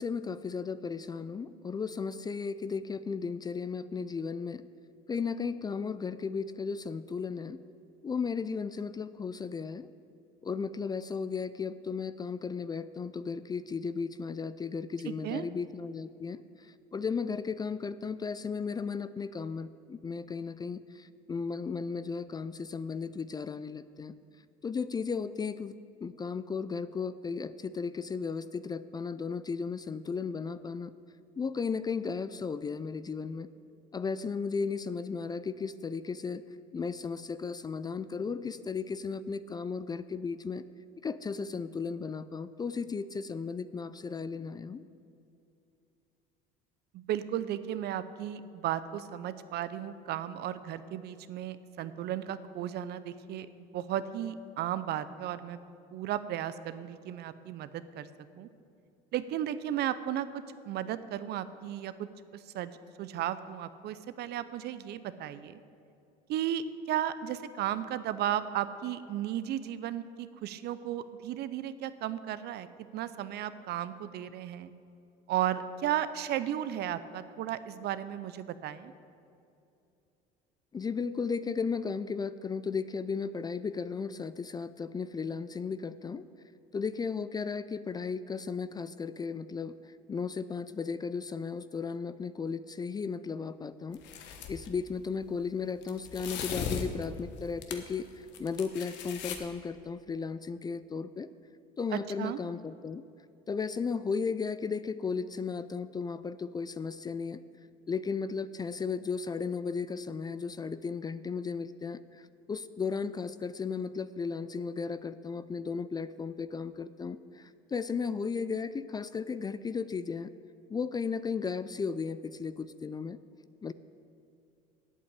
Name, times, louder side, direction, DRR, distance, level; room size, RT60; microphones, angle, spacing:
voice 1, 0.0-4.7 5.1-7.6 8.0-9.9 10.4-24.1 24.6-25.7 26.0-30.9 31.4-33.5 33.9-36.4 36.7-40.7 41.0-44.9 80.7-86.2 86.7-94.0 94.5-101.3 101.8-103.0 103.5-107.4 107.9-120.3 120.7-123.2 123.6-123.7, left 5 dB, 20° left, 15 dB, 0.3 m, -35 dB
voice 2, 15.1-15.5 46.9-55.6 55.9-58.1 58.4-58.5 59.1-65.6 66.3-72.7 72.9-74.7 75.3-78.9 101.9-102.4, right 11 dB, 60° right, 14 dB, 0.6 m, -35 dB
sound 1, 93.9-94.7 95.8-97.9 98.3-99.4, left 6 dB, 70° left, 1.2 m, -38 dB
8.5 x 8.4 x 8.2 m, 2.7 s
supercardioid pair, 90°, 19 cm